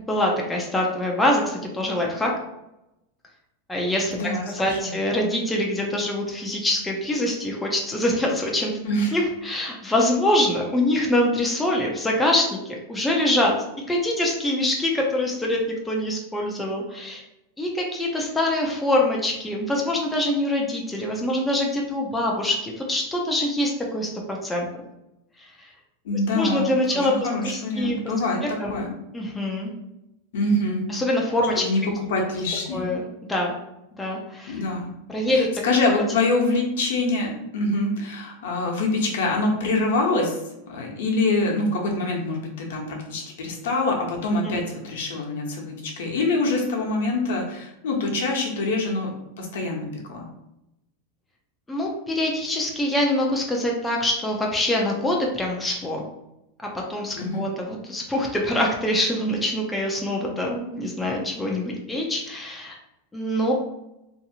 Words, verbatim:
Была такая стартовая база, кстати, тоже лайфхак. А если, так Да, сказать, расскажи. э, родители где-то живут в физической близости и хочется заняться вот чем-то таким, возможно, у них на антресоли в загашнике уже лежат и кондитерские мешки, которые сто лет никто не использовал, и какие-то старые формочки, возможно, даже не у родителей, возможно, даже где-то у бабушки. Тут что-то же есть такое сто процентов. То есть можно для Да, начала очень хороший поскрести вариант. по Бывает дискотекам. такое. Мгм. Мгм. Особенно Чтобы формочки не покупать какие-то лишнее. такое. Да, да. Да. Проверить, так Скажи, а вот сказать. твое увлечение, мгм, а, выпечкой, оно прерывалось? А, или, ну, в какой-то момент, может быть, ты там практически перестала, а потом Мгм. опять вот решила заняться выпечкой? Или уже с того момента, ну, то чаще, то реже, но постоянно пекла? Ну, периодически я не могу сказать так, что вообще на годы прям ушло, а потом с Мгм. какого-то вот с бухты-барахты решила, начну-ка я снова там, не знаю, чего-нибудь печь. Но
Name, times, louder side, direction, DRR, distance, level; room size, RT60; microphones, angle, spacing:
voice 1, 0.0-2.3 3.7-4.2 4.5-8.7 9.1-13.5 13.9-17.2 17.6-24.7 26.3-27.1 27.4-28.0 28.4-28.8 29.1-29.7 30.9-31.6 32.7-33.5 34.0-34.6 35.1-35.5 44.4-44.6 51.7-56.0 56.9-62.8 63.1-63.5, left 1 dB, 5° left, -1 dB, 0.4 m, -24 dB
voice 2, 4.1-4.9 8.8-9.1 26.0-28.4 28.7-28.9 30.3-30.9 31.6-31.8 32.1-32.8 34.5-34.9 35.3-40.4 40.7-49.1 49.4-50.3 57.1-57.5, left 2 dB, 80° left, 0 dB, 0.8 m, -25 dB
2.7 x 2.4 x 2.7 m, 0.88 s
supercardioid pair, 160°, 0 cm